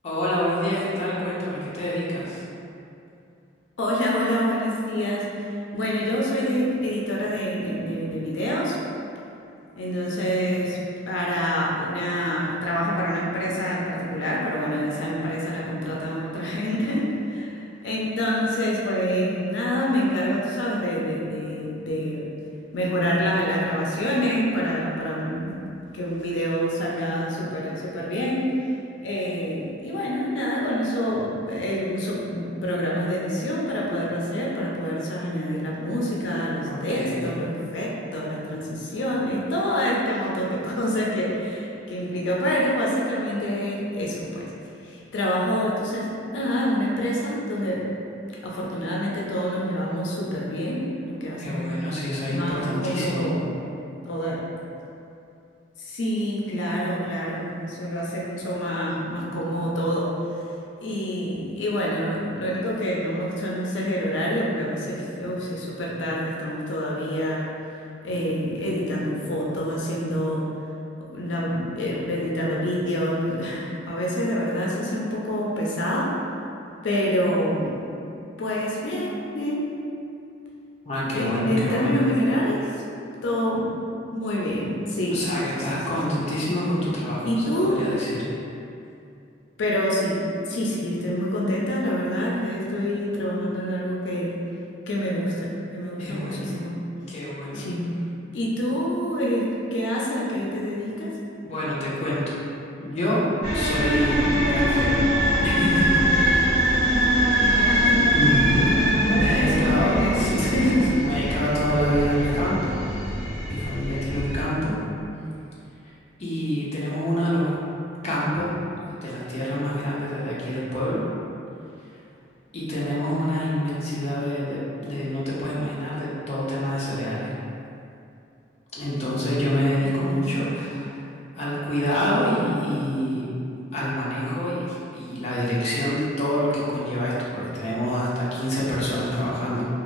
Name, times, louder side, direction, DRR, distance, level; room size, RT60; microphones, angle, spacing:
voice 1, 0.0-2.4 36.7-37.3 51.4-53.3 80.8-82.0 85.1-88.2 96.0-96.5 97.1-97.7 101.4-102.4 102.8-103.2 103.5-105.0 105.4-106.5 108.1-108.7 109.1-110.5 110.9-112.7 113.5-114.7 116.2-117.5 118.0-118.5 118.8-121.0 122.5-127.3 128.7-131.1 131.3-133.2 133.7-139.7, equal, 35° left, -7 dB, 0.6 m, -27 dB
voice 2, 3.8-8.8 9.8-10.8 11.1-22.3 22.7-25.6 25.9-28.7 29.0-44.5 44.8-47.9 48.4-51.8 52.3-53.6 54.0-54.4 55.8-60.1 60.8-67.4 68.0-70.4 71.1-76.1 76.8-77.8 78.4-79.7 81.0-82.8 83.2-83.7 84.1-85.3 85.5-85.8 87.2-87.8 89.6-94.3 94.9-96.8 97.5-97.9 98.3-101.1 107.3-110.9 129.8-130.5, equal, 85° left, -4 dB, 0.4 m, -27 dB
sound 1, 103.4-114.4, equal, 5° right, 1.2 m, -22 dB
2.6 x 2.3 x 3.0 m, 2.6 s
head